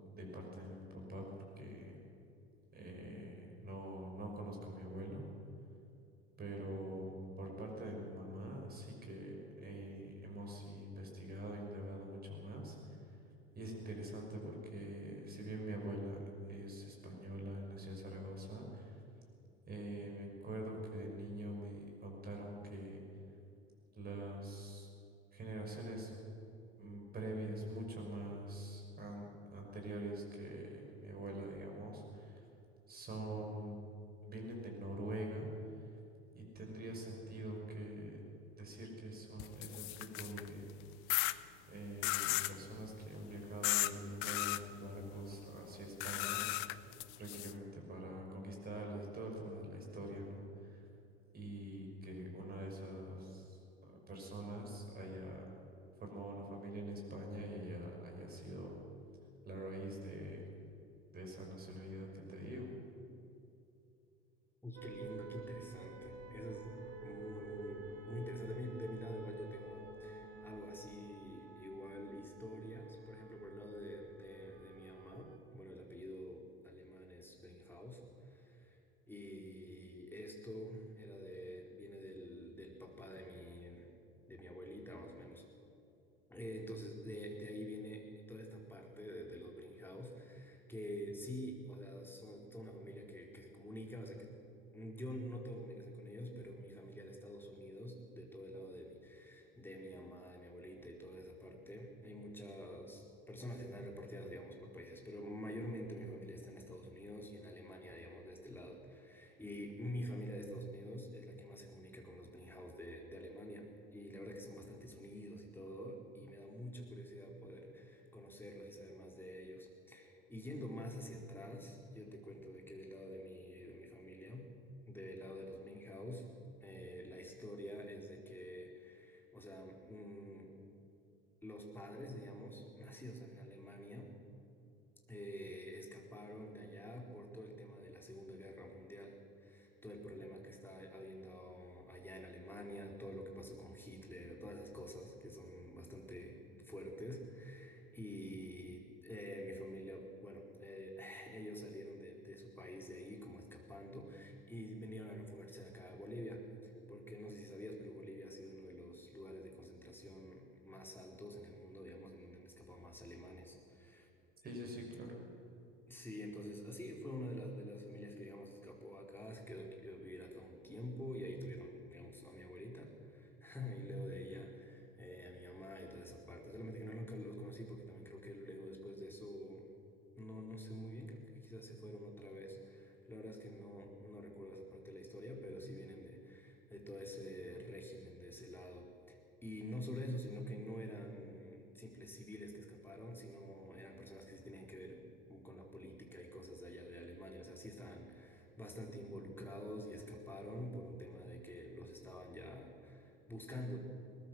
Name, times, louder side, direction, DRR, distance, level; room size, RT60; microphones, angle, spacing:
voice 1, 0.2-1.3 1.6-2.0 2.7-5.3 6.4-12.8 13.5-16.2 16.5-19.0 19.7-23.0 23.9-24.9 25.3-26.1 26.8-32.4 32.9-33.8 34.2-35.5 36.3-38.2 38.6-40.6 41.1-41.2 41.7-46.4 47.2-50.8 51.3-53.6 54.1-55.5 56.0-58.8 59.4-60.4 61.1-62.7 164.4-165.2, right 1 dB, 30° right, 1 dB, 6.1 m, -45 dB
sound 1, 39.4-40.5 41.1-41.4 42.0-42.6 43.6-43.9 44.2-44.6 46.0-47.5, left 21 dB, 55° left, 0.8 m, -35 dB
voice 2, 64.6-66.7 67.0-78.8 79.1-83.9 84.3-85.4 86.3-94.3 94.7-124.5 124.9-126.3 126.6-130.5 131.4-134.1 135.1-164.1 165.9-179.7 180.2-195.0 195.3-203.8, equal, 5° left, 0 dB, 4.4 m, -48 dB
sound 2, 64.7-75.4, right 2 dB, 50° right, 2.6 m, -51 dB
22.5 x 19.5 x 6.3 m, 2.7 s
figure-of-eight pair, 70°, 31 cm